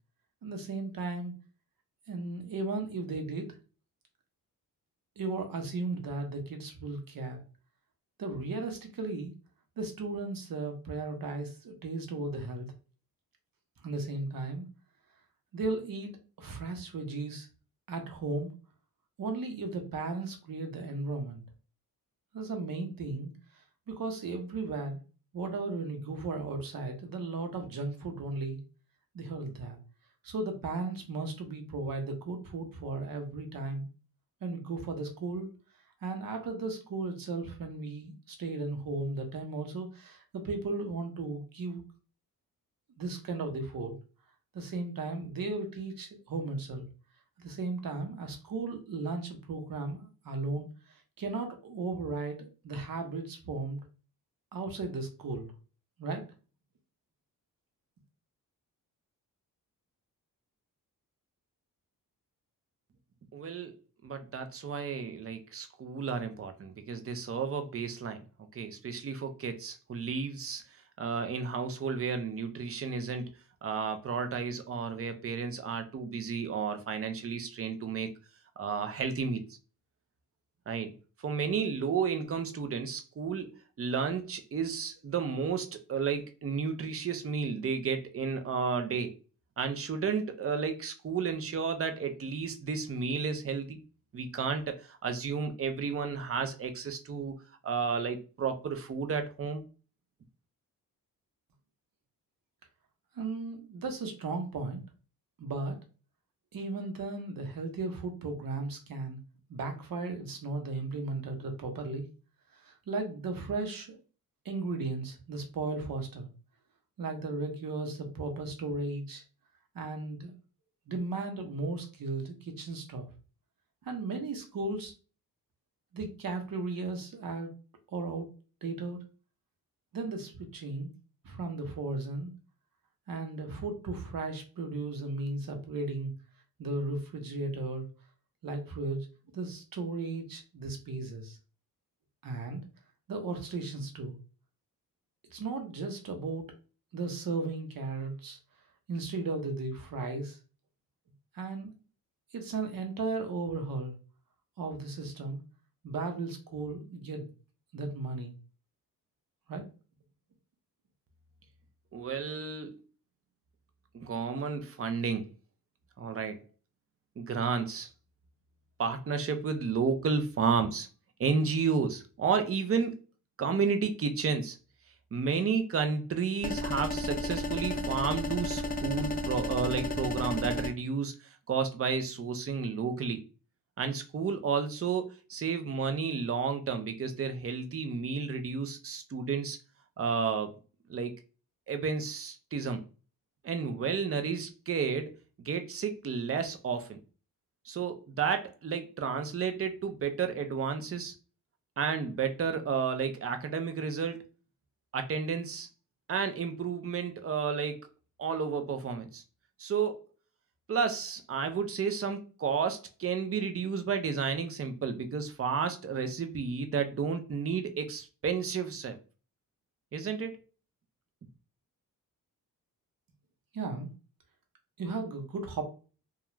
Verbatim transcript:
At the same time, and even if they did, you are assumed that the kids will care. The realistically, the students uh, prioritize taste over the health. At the same time, they'll eat fresh veggies at home only if the parents create the environment. That's the main thing because everywhere, whatever when we go for outside, the lot of junk food only they have there. So the parents must be provide the good food for every time when we go for the school, and after the school itself when we stayed in home the time also the people want to give this kind of the food. The same time they will teach home itself. At the same time, a school lunch program alone cannot override the habits formed outside the school, right? Well, but that's why like school are important because they serve a baseline, okay, especially for kids who lives uh, in household where nutrition isn't uh, prioritized or where parents are too busy or financially strained to make uh, healthy meals. Right. For many low income students, school lunch is the most uh, like nutritious meal they get in a day. And shouldn't uh, like school ensure that at least this meal is healthy? We can't assume everyone has access to uh, like proper food at home. And that's a strong point. But even then, the healthier food programs can backfire. It's not the implemented properly. Like the fresh ingredients, the spoil faster. Like the requires the proper storage and demand a more skilled kitchen staff. And many schools, the cafeterias are, are outdated. Then the switching from the frozen and food to fresh produce means upgrading the refrigerator like fridge, the storage, the spaces, and the workstations too. It's not just about the serving carrots instead of the, the fries, and it's an entire overhaul of the system. Where will school get that money, right? Well, government funding, all right, grants, partnership with local farms, N G Os, or even community kitchens. Many countries have successfully farm to school pro- uh, like program that reduce cost by sourcing locally. And school also save money long term because their healthy meal reduce students uh, like absenteeism, and well nourished kid get sick less often, so that like translated to better advances and better uh, like academic result, attendance, and improvement uh, like all over performance. So plus I would say some cost can be reduced by designing simple because fast recipe that don't need expensive chef, isn't it? Yeah, you have a good hop.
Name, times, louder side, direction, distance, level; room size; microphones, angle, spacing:
voice 1, 0.4-1.3 2.1-3.5 5.2-7.4 8.2-9.3 9.8-12.7 13.8-14.7 15.5-17.5 17.9-18.5 19.2-21.4 22.3-23.3 23.9-25.0 25.3-28.6 29.1-29.8 30.2-33.9 34.4-35.5 36.0-41.9 43.0-43.9 44.5-46.9 47.4-50.7 51.2-53.8 54.5-55.5 56.0-56.2 103.1-104.8 105.4-105.7 106.5-109.2 109.5-112.0 112.6-114.0 114.4-116.3 117.0-119.2 119.7-120.3 120.9-123.1 123.8-124.9 125.9-127.5 127.9-128.3 128.6-129.0 129.9-130.9 131.2-132.3 133.1-136.1 136.6-137.9 138.4-139.1 139.3-141.4 142.2-142.6 143.1-144.2 145.3-146.5 146.9-148.4 148.9-150.4 151.3-151.7 152.3-153.9 154.6-155.4 155.8-157.3 157.7-158.3 159.5-159.7 223.5-223.9 224.8-225.6, right 3 dB, 65° right, 0.9 m, -36 dB
voice 2, 63.3-63.7 64.0-68.2 68.5-70.6 71.0-73.3 73.6-78.1 78.6-79.4 80.7-80.9 81.2-83.5 83.8-89.1 89.6-93.8 94.1-97.4 97.6-99.6 161.9-162.8 163.9-165.3 166.0-166.4 167.2-167.9 168.8-170.9 171.2-172.9 173.4-174.6 175.1-181.1 181.5-183.2 183.8-189.6 190.0-190.5 190.9-191.1 191.7-192.8 193.4-195.1 195.4-197.0 197.7-201.1 201.8-204.2 204.9-205.7 206.1-207.9 208.2-209.2 209.6-210.0 210.7-219.0 219.9-220.3, right 6 dB, 40° right, 0.6 m, -32 dB
sound 1, 176.4-180.7, left 2 dB, 25° left, 0.4 m, -33 dB
2.4 x 2.3 x 3.0 m
cardioid pair, 75°, 37 cm